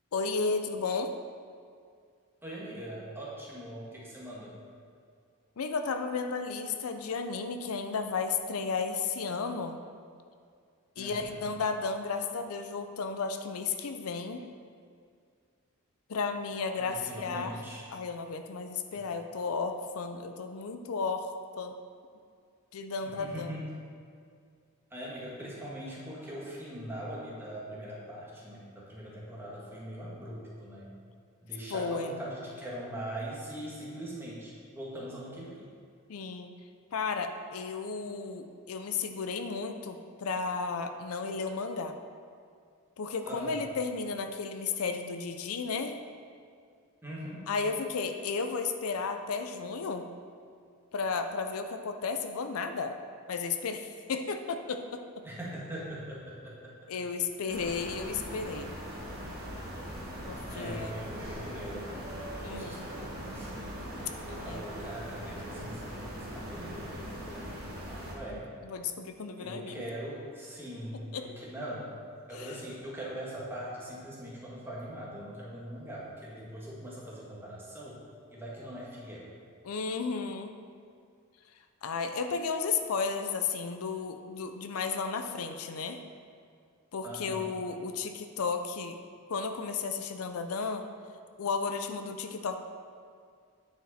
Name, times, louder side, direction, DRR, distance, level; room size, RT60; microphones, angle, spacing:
voice 1, 0.1-1.1 5.6-9.8 11.0-14.5 16.1-17.5 17.9-21.8 22.7-23.6 31.7-32.2 36.1-36.5 36.9-42.0 43.0-46.0 47.5-50.1 50.9-53.0 53.3-55.0 56.9-58.7 60.2-61.0 62.4-62.8 64.3-64.6 68.3-69.8 71.1-71.2 72.3-72.6 79.6-80.6 81.8-86.0 86.9-89.0 89.3-90.9 91.4-92.6, left 4 dB, 85° left, 7 dB, 0.5 m, -33 dB
voice 2, 2.4-4.5 11.0-11.5 16.8-17.8 18.9-19.1 23.0-23.7 24.9-30.9 31.4-35.7 43.2-43.6 47.0-47.5 55.2-56.9 60.5-61.9 62.4-63.5 64.3-67.5 68.1-68.4 69.4-71.9 72.3-78.0 78.3-79.3 87.0-87.5, right 1 dB, 10° right, -6 dB, 1.5 m, -41 dB
sound 1, 57.5-68.2, equal, 45° right, 1.6 m, -41 dB
9.0 x 5.0 x 4.2 m, 2.2 s
head